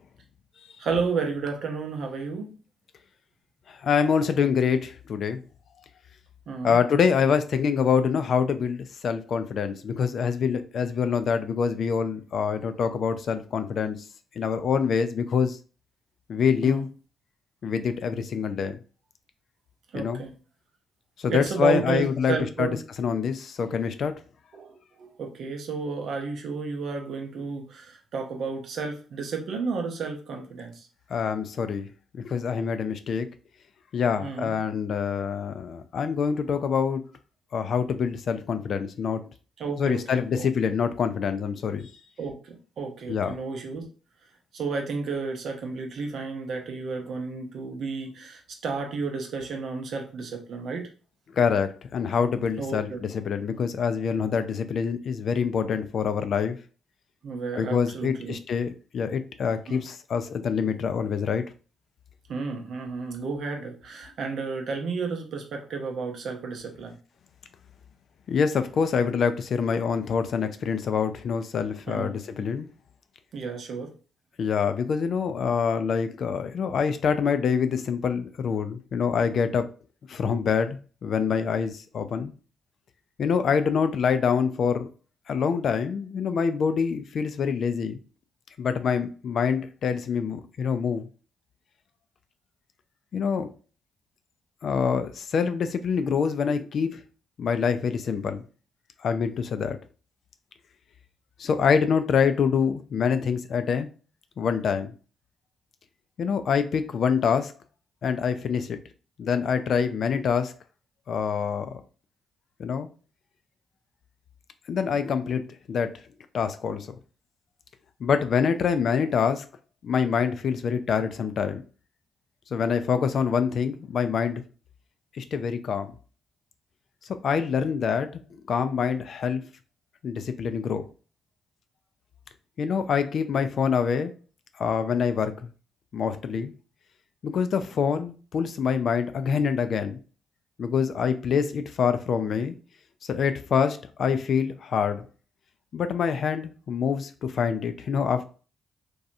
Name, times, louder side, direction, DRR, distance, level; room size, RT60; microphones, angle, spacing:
voice 1, 0.8-2.5 6.5-6.8 16.6-16.9 19.9-20.4 21.3-22.8 24.5-30.9 34.2-34.5 39.6-40.5 42.2-43.9 44.5-50.9 52.6-53.0 57.2-58.4 59.7-59.8 62.3-67.0 71.9-72.1 73.3-73.9, right 4 dB, 60° right, 3 dB, 0.6 m, -32 dB
voice 2, 3.7-5.4 6.6-14.0 14.4-15.6 16.3-16.9 17.6-18.8 19.9-20.2 21.2-24.1 31.1-31.9 32.1-33.3 33.9-37.0 37.5-39.2 39.8-41.9 43.1-43.4 51.3-56.6 57.6-61.4 68.3-72.7 74.4-79.7 80.1-82.3 83.2-84.9 85.3-88.0 88.6-91.1 93.1-93.5 94.6-97.0 97.4-98.4 99.0-99.8 101.4-103.9 104.4-104.9 106.2-107.5 108.0-108.8 109.2-110.5 111.1-111.8 112.6-112.9 114.7-115.9 116.3-116.9 118.0-119.5 119.8-121.6 122.5-124.4 125.1-125.9 127.2-128.1 128.5-129.4 130.0-130.8 132.6-134.1 134.6-135.5 135.9-136.5 137.2-140.0 140.6-142.5 143.1-145.1 145.7-148.3, left 6 dB, 60° left, 9 dB, 0.3 m, -25 dB
2.8 x 2.2 x 2.5 m, 0.36 s
hypercardioid pair, 45°, 0 cm